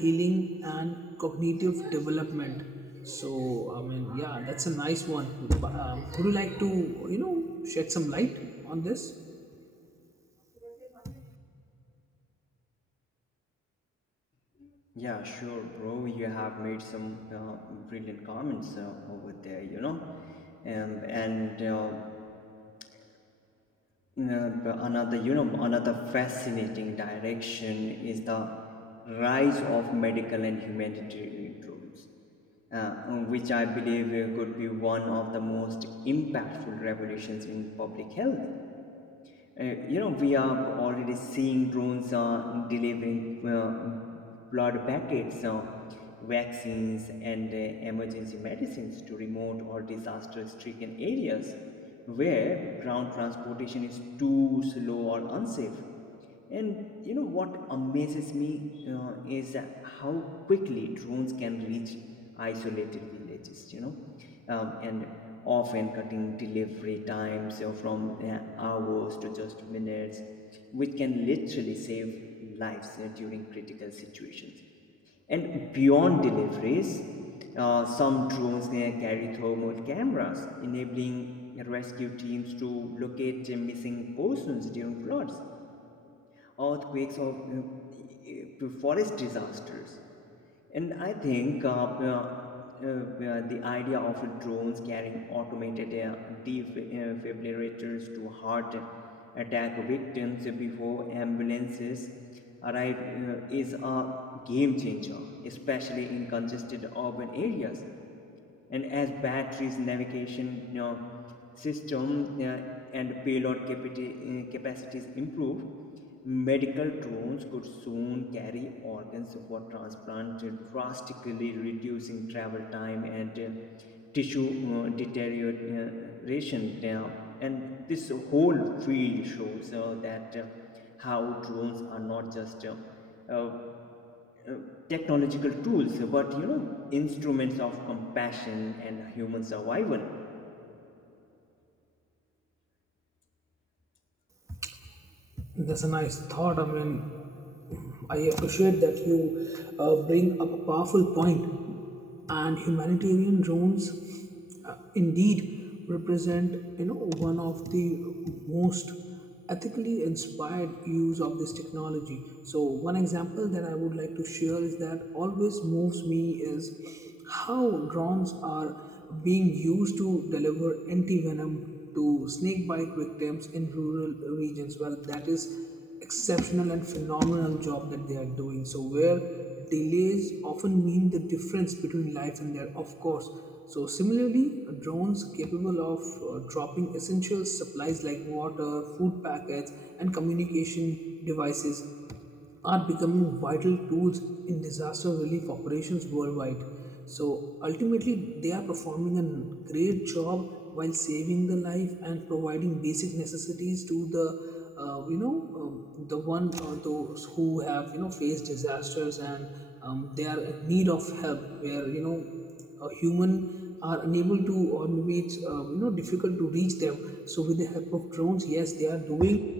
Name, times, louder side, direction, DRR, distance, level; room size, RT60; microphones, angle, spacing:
voice 1, 0.0-2.7 2.9-8.3 8.6-9.1 10.6-11.1 144.6-144.7 145.6-147.1 147.7-151.8 152.3-154.2 154.6-155.5 155.9-158.8 159.5-168.7 169.1-171.7 171.9-175.5 176.1-179.2 179.6-183.3 183.7-191.8 192.6-194.2 194.5-196.7 197.1-200.5 200.7-204.4 204.8-212.3 212.8-213.5 213.8-219.4, right 1 dB, 10° right, 7 dB, 1.2 m, -29 dB
voice 2, 15.0-20.0 20.3-20.4 20.6-22.1 24.2-28.5 29.0-32.0 32.7-35.8 36.0-38.4 39.6-44.2 44.5-51.5 52.1-55.8 56.5-56.8 57.0-62.0 62.4-65.1 65.4-70.1 70.7-72.1 72.4-74.5 75.3-77.0 77.5-81.3 81.5-85.4 86.4-90.0 90.7-92.3 92.8-98.8 99.3-102.1 102.6-104.1 104.5-107.8 108.7-111.0 111.6-112.6 112.9-115.6 116.2-123.5 124.1-130.5 131.0-132.8 133.3-133.5 134.4-140.1, left 3 dB, 25° left, -4 dB, 1.9 m, -31 dB
29.5 x 17.5 x 8.6 m, 2.9 s
cardioid pair, 90°, 30 cm